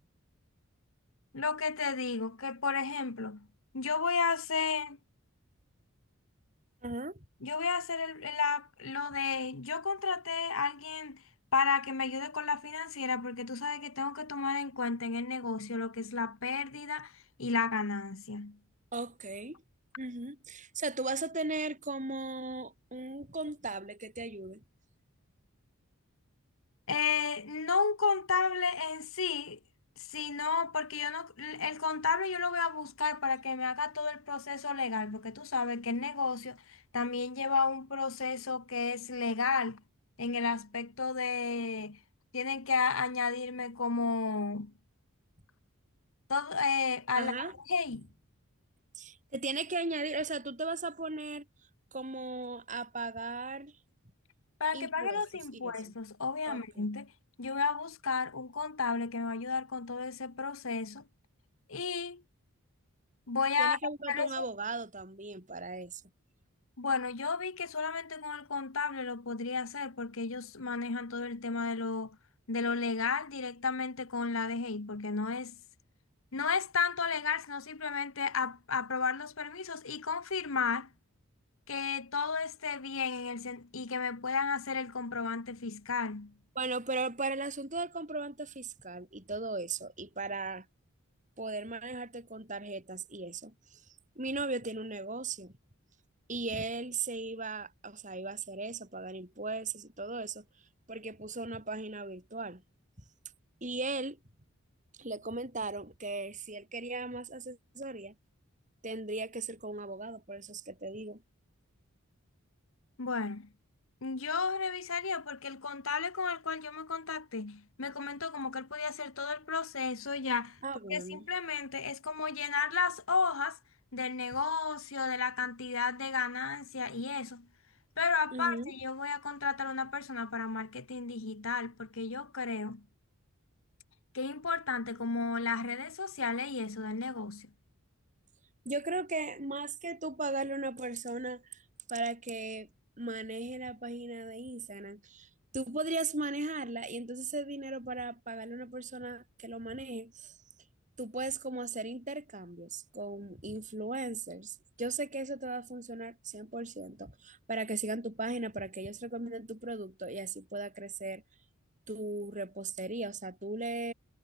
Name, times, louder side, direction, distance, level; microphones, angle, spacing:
voice 1, 1.3-3.5 3.7-5.0 7.4-11.2 11.5-18.6 26.9-29.6 30.0-39.8 40.2-42.0 42.3-44.7 46.3-48.1 54.6-57.1 57.4-61.0 61.7-62.2 63.3-63.8 64.1-64.5 66.8-72.2 72.5-75.6 76.3-80.9 81.7-86.3 113.0-113.5 114.0-120.6 120.9-123.6 123.9-127.5 128.0-132.8 134.1-137.5, left 5 dB, 70° left, 1.2 m, -33 dB
voice 2, 6.8-7.2 18.9-19.6 20.0-24.6 47.2-47.5 48.9-51.5 51.9-53.7 54.7-55.2 55.6-55.7 56.5-56.9 63.6-66.0 86.6-90.7 91.4-93.8 94.2-95.5 96.3-100.4 100.9-102.6 103.6-104.2 105.0-108.1 108.8-111.2 120.6-121.2 128.3-128.7 138.6-141.6 141.9-142.7 143.0-150.3 151.0-161.2 161.9-163.9, right 3 dB, 35° right, 7.6 m, -37 dB
head